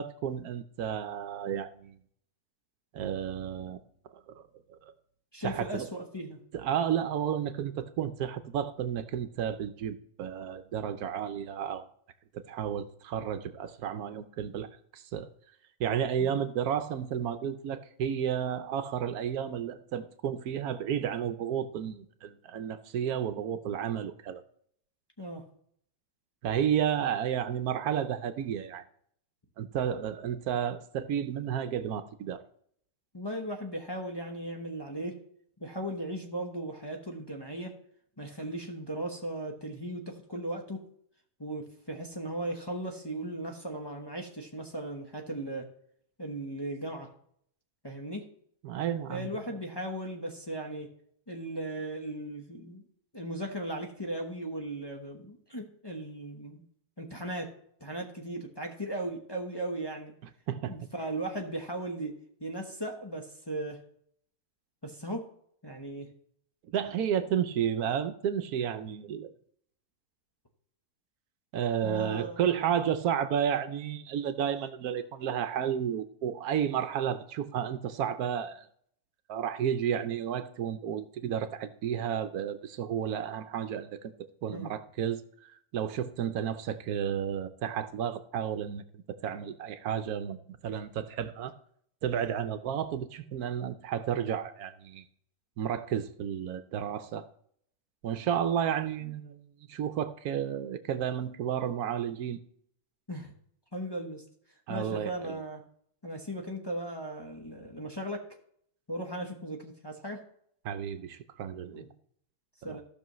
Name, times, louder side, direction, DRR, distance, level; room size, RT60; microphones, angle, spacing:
voice 1, 0.0-2.0 2.9-3.8 4.3-4.4 4.7-4.9 5.4-5.9 6.5-11.8 12.3-14.7 14.9-15.3 15.8-24.4 26.4-28.8 29.6-32.4 48.6-49.6 60.5-60.9 66.7-69.3 71.5-78.7 79.3-84.0 84.4-85.2 85.7-90.4 90.6-91.5 92.0-95.0 95.6-97.2 98.0-102.4 104.7-105.3 110.6-111.8 112.6-112.8, right 9 dB, 80° right, 10 dB, 1.2 m, -32 dB
voice 2, 5.3-6.4 16.2-16.4 25.2-25.4 33.1-35.2 35.6-37.7 38.2-40.8 41.4-45.7 46.2-47.1 47.8-48.3 49.1-50.9 51.3-52.8 53.1-56.6 57.0-57.5 57.8-60.1 60.7-63.8 64.8-65.2 65.6-66.1 71.8-72.4 84.5-84.7 103.1-103.3 103.7-104.2 104.7-105.6 106.0-108.2 108.9-110.2 111.7-111.9 112.6-112.8, right 1 dB, 20° left, 0 dB, 0.9 m, -37 dB
15.0 x 6.1 x 3.1 m, 0.66 s
omnidirectional pair, 1.6 m